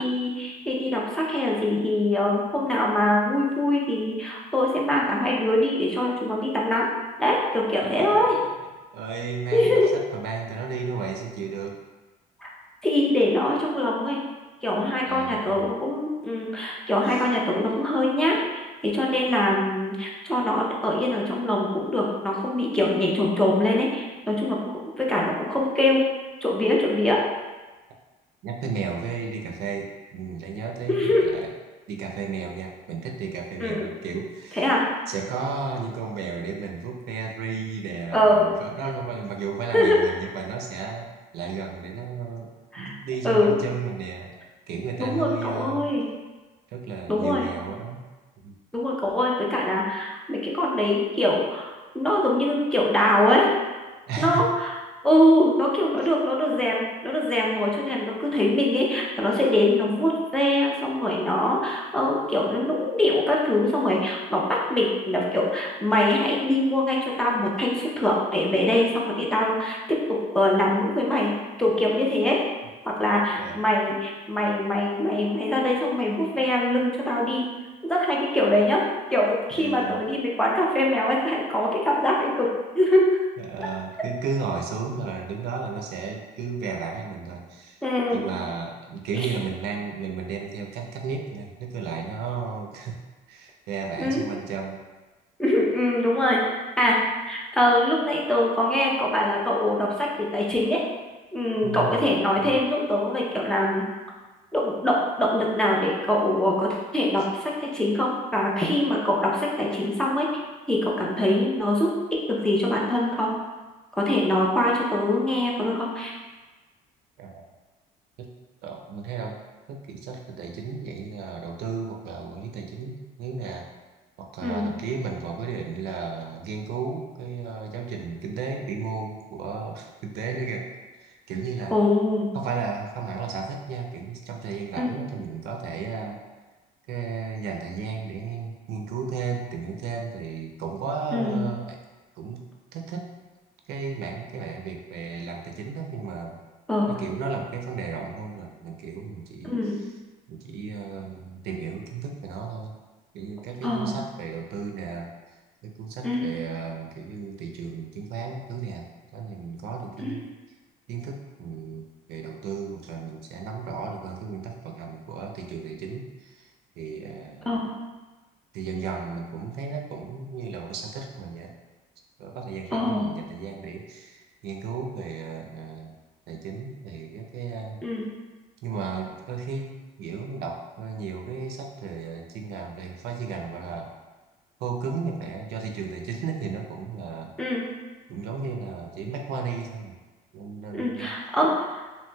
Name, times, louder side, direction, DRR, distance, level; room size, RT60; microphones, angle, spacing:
voice 1, 0.0-6.9 7.2-8.4 9.5-9.9 12.4-12.5 12.8-14.2 14.6-26.0 26.4-27.2 30.9-31.3 33.6-33.9 34.5-34.9 38.1-38.5 39.7-40.0 42.7-42.9 43.2-43.5 45.0-46.1 47.1-47.5 48.7-53.5 54.2-54.7 55.0-71.3 71.6-72.4 72.8-77.5 77.8-78.8 79.1-83.1 83.6-83.7 87.8-88.3 89.1-89.3 94.0-94.2 95.4-97.0 97.3-100.8 101.3-103.9 104.5-110.3 110.7-111.9 112.3-113.3 114.0-116.1 124.4-124.6 131.7-132.3 134.8-135.0 141.1-141.4 146.7-147.0 149.4-149.8 153.6-153.9 156.0-156.3 160.0-160.2 167.5-167.7 172.7-173.0 177.8-178.0 187.4-187.6 190.7-191.8, left 1 dB, 5° left, -4 dB, 0.6 m, -23 dB
voice 2, 7.8-8.5 8.9-11.8 15.1-15.7 17.1-17.2 28.4-31.5 31.9-34.7 35.1-42.5 42.8-44.3 44.7-45.9 46.7-48.0 48.4-48.6 54.1-54.5 73.3-73.6 79.5-80.0 83.4-87.8 88.1-93.0 93.3-94.8 101.6-102.1 117.2-117.4 118.2-118.3 118.6-119.4 119.7-123.7 124.2-130.7 131.0-131.8 132.3-136.2 136.9-141.8 142.2-142.4 142.7-143.1 143.7-146.4 146.9-149.9 150.3-152.7 153.1-155.1 155.6-158.9 159.1-160.3 160.9-166.5 166.8-167.6 168.5-171.5 172.2-175.9 176.3-177.8 178.6-183.9 184.6-187.3 188.1-190.0 190.3-191.1, right 5 dB, 75° right, 2 dB, 0.5 m, -34 dB
3.0 x 2.9 x 2.2 m, 1.2 s
cardioid pair, 110°, 17 cm